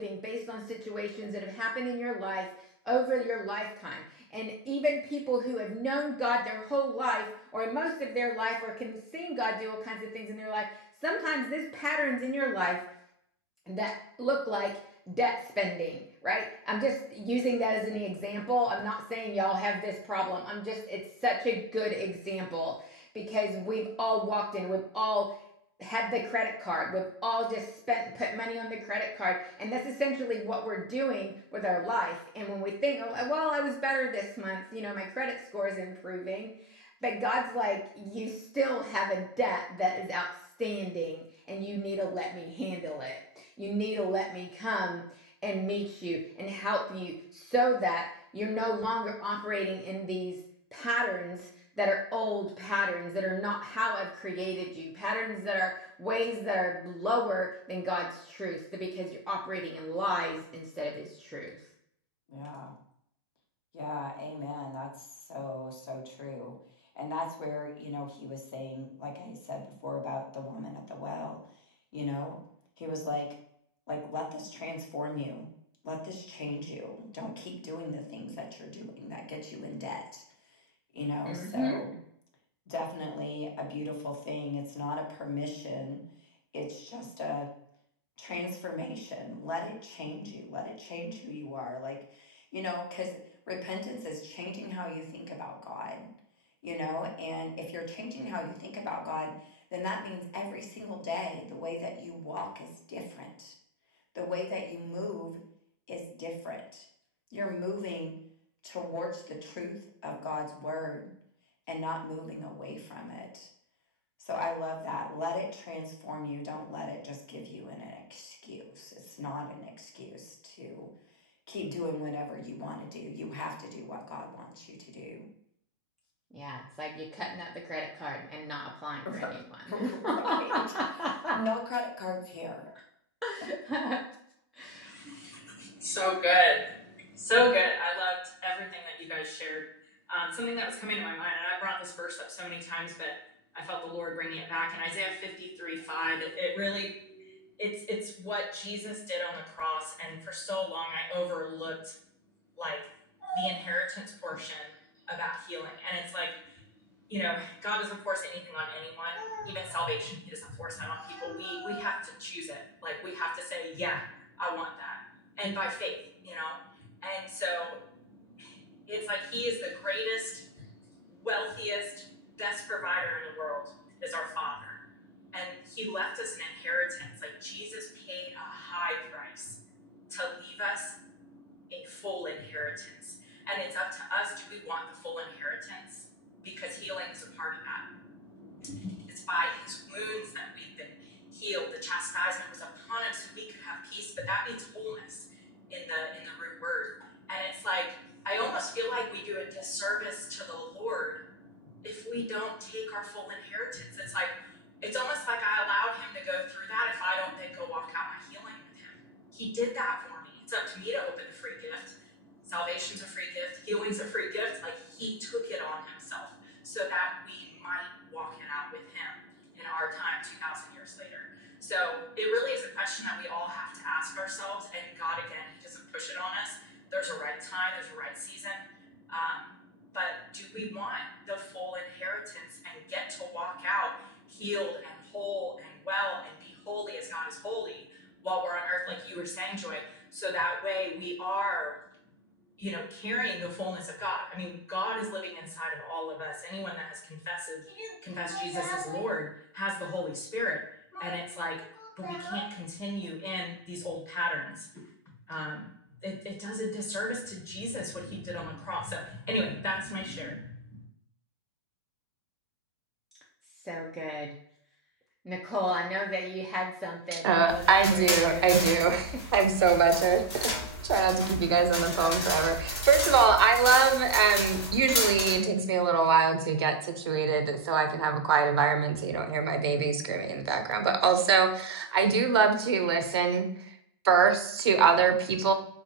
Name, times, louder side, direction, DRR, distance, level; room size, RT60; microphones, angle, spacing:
voice 1, 0.0-2.5 2.9-7.3 7.5-12.8 13.7-13.9 14.2-14.7 15.1-25.2 25.8-40.3 40.6-48.0 48.3-50.4 50.7-51.5 51.8-61.6 81.3-81.8 126.3-129.2 129.7-131.4 133.2-134.0 134.5-135.0 263.7-264.3 265.2-267.6 267.9-268.7 271.9-272.2, equal, ahead, -4 dB, 0.4 m, -32 dB
voice 2, 62.3-62.7 63.7-66.6 66.9-71.4 71.9-72.4 72.8-73.3 73.9-75.5 75.8-80.2 80.9-81.9 82.7-86.0 86.5-87.5 88.2-93.2 93.5-96.1 96.6-103.5 104.1-105.3 105.9-106.8 107.3-108.1 108.6-111.1 111.7-113.5 114.2-120.9 121.5-125.3 129.0-130.0 130.3-130.6 131.3-132.7 133.4-133.5, left 2 dB, 60° left, 1 dB, 1.1 m, -38 dB
voice 3, 134.8-139.6 140.1-143.1 143.5-151.9 152.6-152.8 153.2-154.7 155.1-156.6 157.1-165.0 165.3-168.0 168.3-181.4 181.7-212.1 212.4-219.2 219.5-241.7 242.6-249.3 249.5-250.6 250.9-254.7 255.3-255.7 256.0-260.6, left 1 dB, 20° left, -1 dB, 1.3 m, -35 dB
voice 4, 267.1-270.5 270.8-283.5 284.0-285.5, right 6 dB, 70° right, 7 dB, 0.6 m, -24 dB
sound 1, 267.5-275.4, left 1 dB, 90° left, 1.5 m, -33 dB
4.1 x 2.6 x 2.6 m, 0.67 s
hypercardioid pair, 130°, 14 cm